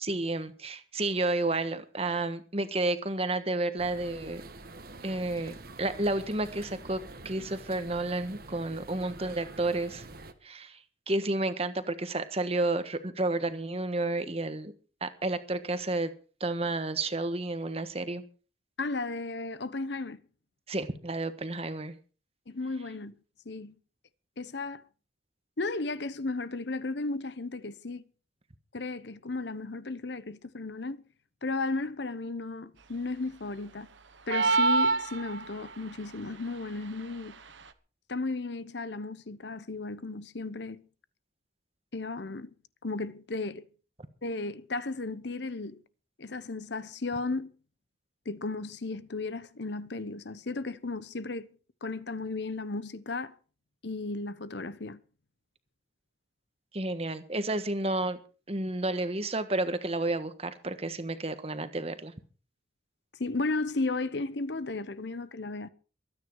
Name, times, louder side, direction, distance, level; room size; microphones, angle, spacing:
voice 1, 0.0-4.4 5.0-10.0 10.4-10.8 11.1-14.7 15.0-16.1 16.4-18.2 20.7-21.9 56.7-58.2 58.5-62.1, right 2 dB, 30° right, 1.4 m, -31 dB
sound 1, 3.8-10.3, right 2 dB, 50° right, 1.5 m, -46 dB
voice 2, 18.8-20.2 22.5-23.1 23.5-23.7 24.4-24.8 25.6-28.0 28.7-31.0 31.4-33.9 34.3-37.4 38.1-40.8 41.9-42.5 42.8-43.7 44.2-45.8 46.2-47.5 48.2-51.5 51.8-53.3 53.8-55.0 63.2-65.7, left 3 dB, 65° left, 0.9 m, -34 dB
sound 2, 34.3-35.7, right 3 dB, 75° right, 1.3 m, -25 dB
22.5 x 9.6 x 4.7 m
head